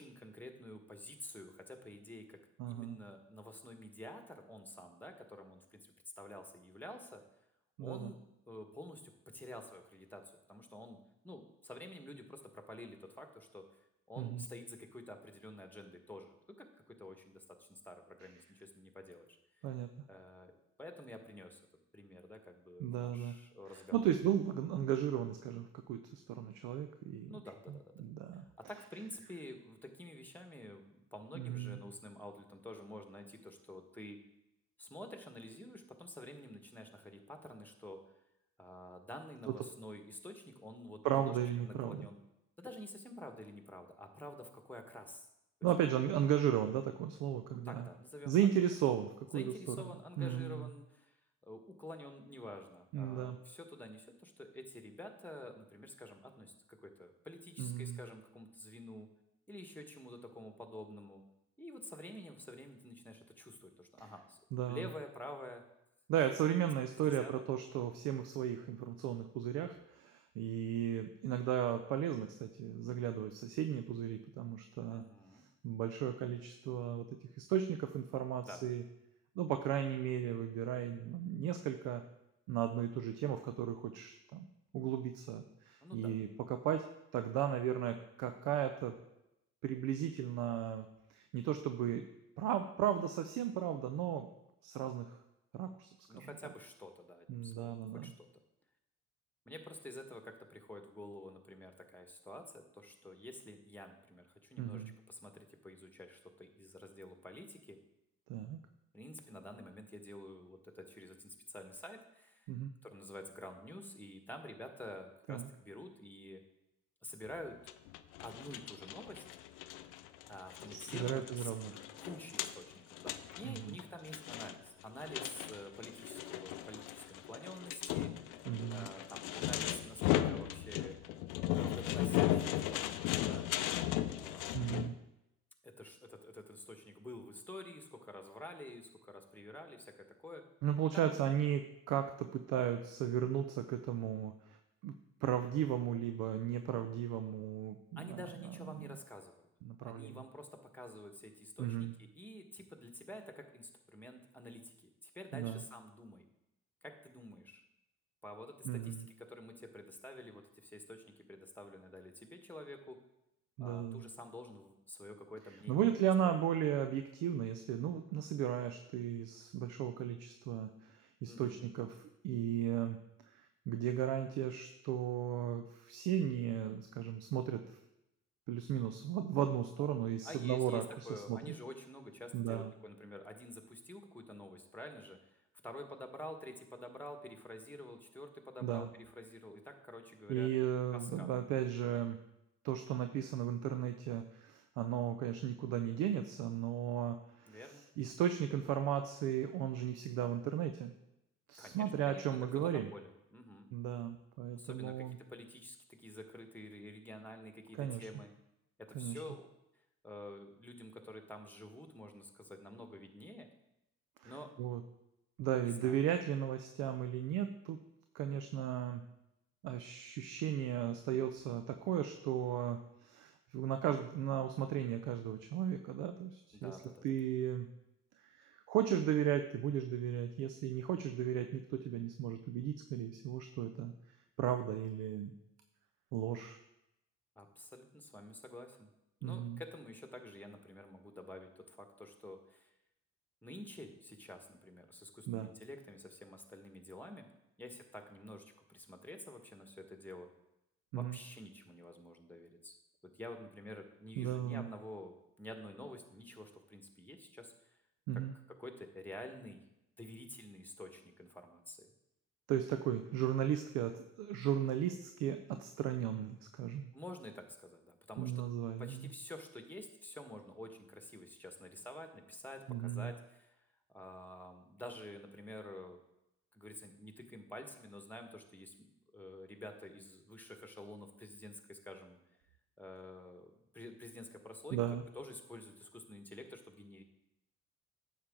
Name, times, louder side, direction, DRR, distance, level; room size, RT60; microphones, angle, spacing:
voice 1, 0.0-2.4 2.7-7.2 7.8-8.2 8.5-11.0 11.2-19.6 20.1-20.5 20.8-21.6 21.9-24.1 27.3-27.8 28.3-34.2 34.8-38.0 38.6-42.2 42.6-45.3 47.5-48.4 49.3-51.2 51.4-59.1 59.5-61.2 61.6-64.4 64.7-65.6 67.0-67.3 74.9-75.4 78.4-78.6 85.8-86.2 96.1-98.3 99.5-107.8 108.9-112.5 112.8-116.4 117.0-117.6 118.2-119.2 120.3-121.5 122.0-128.4 128.7-131.0 131.5-133.5 134.1-134.6 135.6-139.9 140.2-140.4 140.9-141.1 148.0-149.5 149.8-154.7 155.0-156.2 156.8-157.6 158.2-163.0 163.6-165.9 166.2-166.4 171.2-171.6 180.2-190.5 190.9-191.3 197.5-197.8 201.6-202.2 202.5-203.7 204.5-208.3 208.8-209.5 210.0-213.5 214.2-214.5 215.6-216.0 226.5-227.1 237.4-238.9 239.2-242.7 243.4-247.3 247.6-250.3 251.0-252.8 253.0-257.8 258.1-258.2 258.6-259.6 260.0-261.9 266.9-268.4 268.8-273.6 273.9-276.0 276.5-282.2 282.8-287.0, left 1 dB, 5° left, 5 dB, 1.5 m, -50 dB
voice 2, 2.6-3.0 7.8-8.1 14.2-14.4 19.6-19.9 22.8-23.4 23.7-27.3 27.7-28.4 31.3-31.8 41.0-42.1 45.6-47.9 48.3-49.9 50.2-50.7 52.9-53.4 57.6-58.0 64.5-64.8 66.1-75.0 75.6-78.8 79.4-82.0 82.5-84.4 84.7-86.9 87.1-88.9 89.6-92.0 92.4-94.3 94.6-95.2 95.5-96.3 97.3-98.1 104.6-104.9 108.3-108.6 112.5-112.7 115.3-115.5 120.9-121.9 123.4-123.8 128.5-128.9 134.5-134.9 140.6-144.6 144.8-144.9 145.2-148.2 148.7-148.9 149.6-150.2 151.6-151.9 155.3-155.6 158.6-159.1 163.6-164.0 165.7-173.0 173.3-177.6 178.5-180.8 181.1-181.4 182.3-182.7 188.6-188.9 190.3-192.2 192.6-197.6 198.0-200.9 201.5-202.9 203.7-205.2 207.8-208.1 208.9-209.2 214.2-214.3 214.6-214.8 215.4-217.8 218.1-219.0 219.6-226.8 227.0-227.7 228.3-233.9 234.4-235.3 236.1-236.6 239.2-239.6 245.3-245.5 250.9-251.2 254.2-254.7 258.1-258.3 262.5-266.9 268.2-269.1 272.7-273.1 284.7-285.0, right 11 dB, 85° right, 9 dB, 0.5 m, -35 dB
sound 1, 117.7-134.9, left 14 dB, 85° left, 0.5 m, -37 dB
9.5 x 7.2 x 3.7 m, 0.87 s
supercardioid pair, 60°, 30 cm